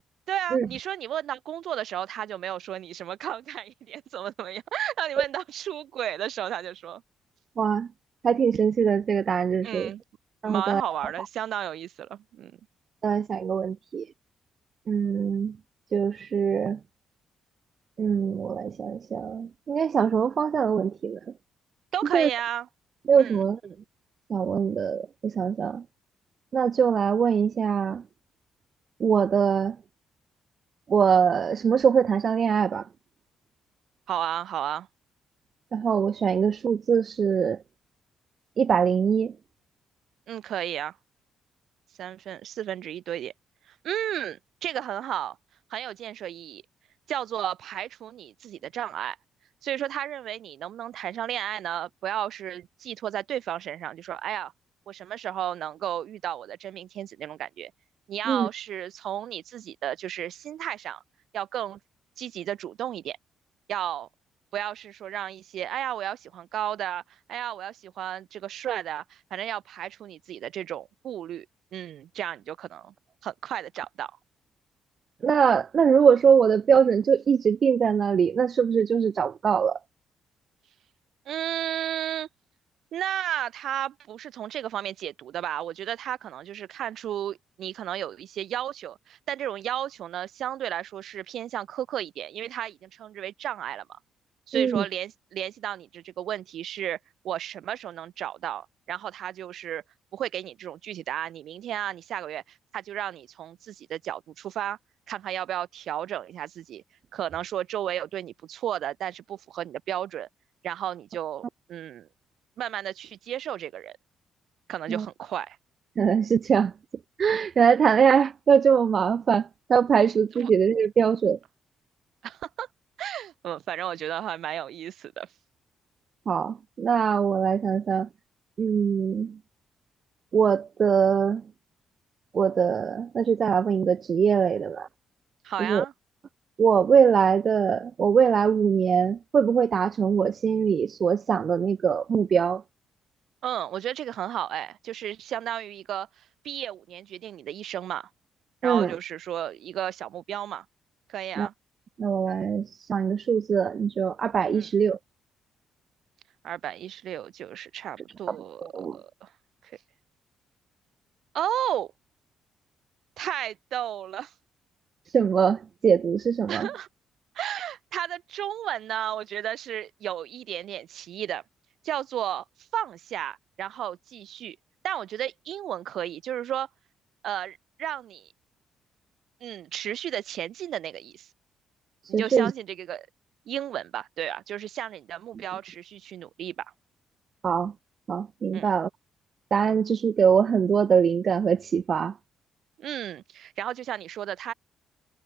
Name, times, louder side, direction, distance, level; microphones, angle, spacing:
voice 1, 0.3-7.0 9.6-10.0 10.4-12.5 21.9-22.7 23.2-23.4 34.1-34.9 40.3-41.0 42.0-43.3 43.7-45.4 45.7-46.6 47.1-49.2 49.6-54.5 54.9-57.7 58.1-61.0 61.3-61.8 62.2-63.2 63.7-64.1 64.5-67.0 67.3-71.5 71.7-72.9 73.2-74.1 81.3-82.3 82.9-93.9 94.5-97.0 97.2-99.8 100.1-104.8 105.1-106.8 107.1-110.3 110.6-111.4 111.7-112.1 112.6-114.0 114.7-115.6 120.4-120.5 122.2-122.7 123.0-125.3 135.4-135.9 143.4-146.1 146.4-148.1 148.6-150.6 151.1-151.5 154.5-154.7 156.4-159.3 161.3-161.9 163.2-164.3 166.5-166.9 167.4-171.4 171.8-172.4 172.7-174.6 174.8-176.7 177.2-178.3 179.4-181.3 182.1-183.1 183.5-186.7 188.5-188.7 192.8-194.5, right 11 dB, 75° right, 5.6 m, -33 dB
voice 2, 7.6-7.9 8.2-9.9 10.4-10.8 13.0-14.1 14.9-15.5 15.9-16.8 18.0-21.2 22.1-22.3 23.1-23.6 24.3-25.8 26.5-28.0 29.0-29.8 30.9-32.9 35.7-37.6 38.6-39.3 58.3-58.5 75.2-79.8 94.5-94.8 114.9-115.0 116.0-116.7 117.2-121.4 126.3-128.1 128.6-129.3 130.3-131.4 132.3-134.9 135.6-135.8 136.6-142.6 148.6-148.9 151.4-151.5 152.0-155.0 158.3-158.4 158.6-159.0 165.1-166.7 182.1-182.5 187.4-187.7 188.1-188.9 189.5-192.1, right 7 dB, 50° right, 1.1 m, -22 dB
cardioid pair, 90°, 0 cm